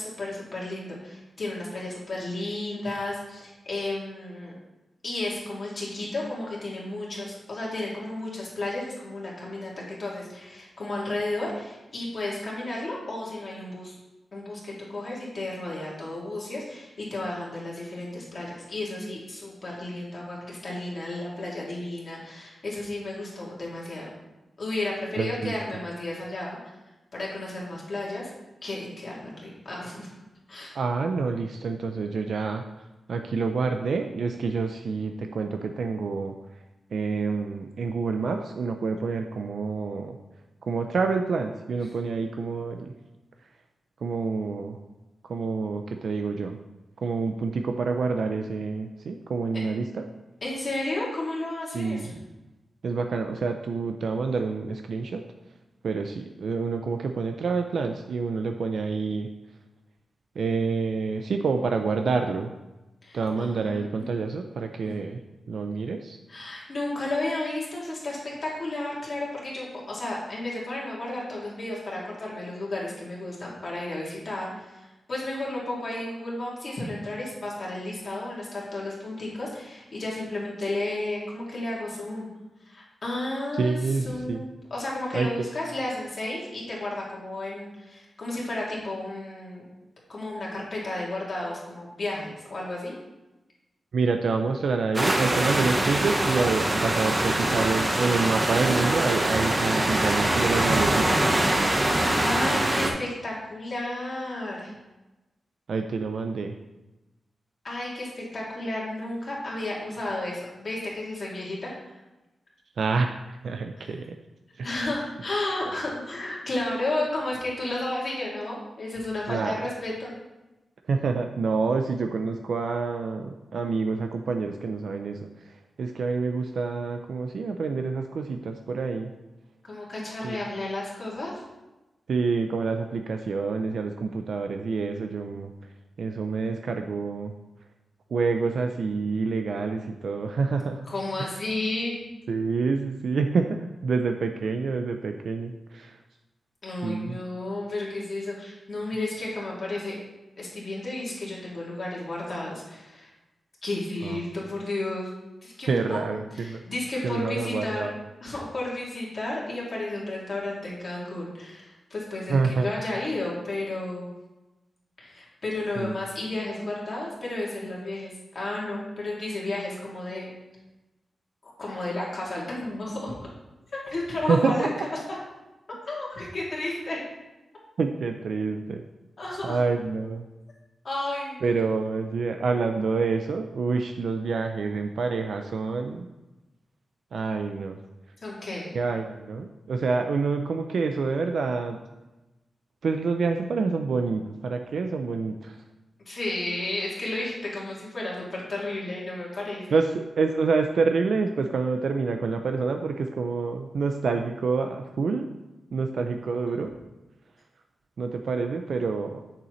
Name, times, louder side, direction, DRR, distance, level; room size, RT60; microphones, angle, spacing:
voice 1, 0.0-4.5 5.0-14.0 14.3-24.1 24.6-26.6 27.1-28.3 28.6-30.1 30.5-30.7 50.4-52.1 63.0-64.1 64.8-64.9 66.3-82.3 82.7-83.8 84.0-84.4 84.7-89.6 90.1-92.9 101.8-104.7 107.6-112.0 113.8-114.0 114.6-120.1 129.7-131.4 140.9-142.0 146.6-150.0 150.4-153.1 153.6-155.1 155.4-156.0 156.3-157.8 158.2-164.1 165.0-170.3 171.4-173.1 173.9-175.2 175.8-177.0 179.2-179.6 180.8-181.5 188.2-188.7 196.1-199.8, left 2 dB, 45° left, -5 dB, 2.3 m, -33 dB
voice 2, 25.2-25.5 30.7-32.6 33.1-36.3 36.9-40.2 40.7-42.9 44.0-44.8 45.3-46.6 47.0-50.0 51.7-52.1 52.8-55.2 55.8-59.3 60.4-62.5 63.1-65.2 65.5-66.2 83.6-84.4 85.1-85.3 93.9-101.3 105.7-106.5 112.8-114.2 114.6-114.7 119.3-119.5 120.9-125.2 125.8-129.1 130.2-130.4 132.1-135.5 136.0-137.3 138.1-140.8 142.3-146.0 146.8-147.2 154.0-154.2 155.7-156.6 157.0-157.9 162.3-162.7 165.8-165.9 174.3-174.8 177.8-178.8 179.4-180.3 181.4-186.1 187.1-187.8 188.7-191.8 192.8-195.6 199.7-199.9 200.2-205.3 205.7-206.7 208.0-209.2, right 4 dB, 70° right, 5 dB, 0.4 m, -27 dB
ocean waves between rocks, 94.9-102.9, right 1 dB, 20° right, 1.0 m, -24 dB
8.4 x 6.7 x 3.1 m, 1.0 s
wide cardioid pair, 145°, 0 cm